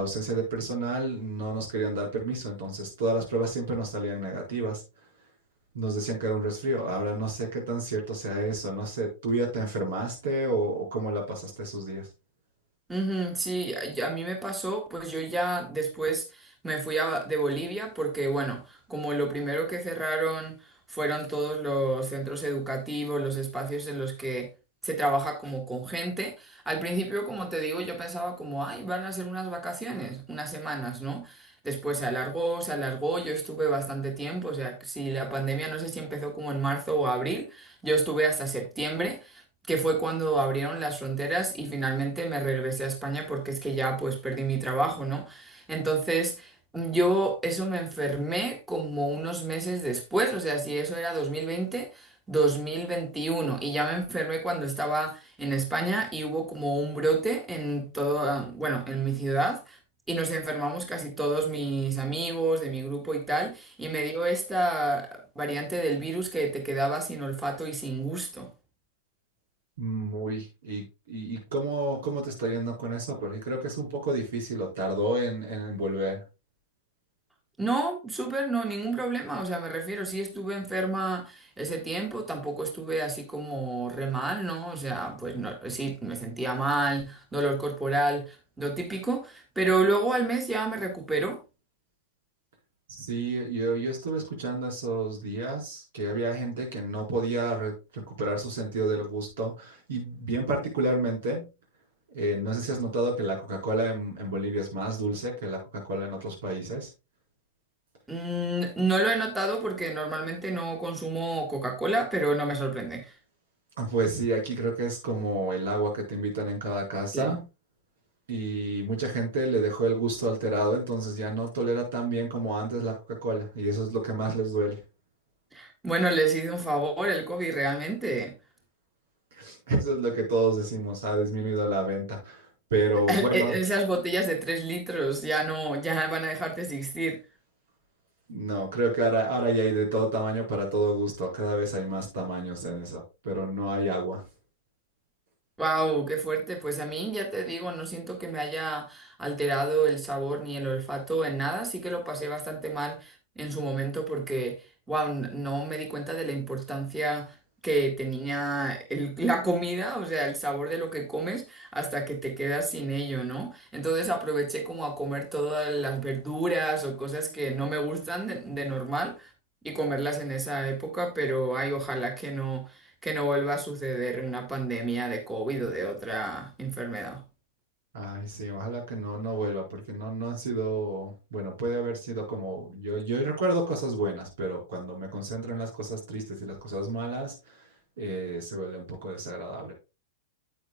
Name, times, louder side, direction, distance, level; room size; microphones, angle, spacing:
voice 1, 0.0-4.8 5.7-12.1 69.8-76.2 93.0-101.5 102.1-106.9 113.8-117.5 118.3-124.8 129.3-133.6 138.3-144.2 177.9-187.6 188.0-189.7, right 2 dB, 75° right, 4.5 m, -29 dB
voice 2, 12.9-24.5 24.8-59.8 60.1-68.5 77.6-91.4 108.1-113.1 117.1-117.3 125.5-128.3 133.1-137.2 145.6-157.4 157.6-169.3 169.6-177.2, right 2 dB, 10° right, 1.9 m, -29 dB
9.3 x 8.3 x 2.3 m
hypercardioid pair, 110°, 0 cm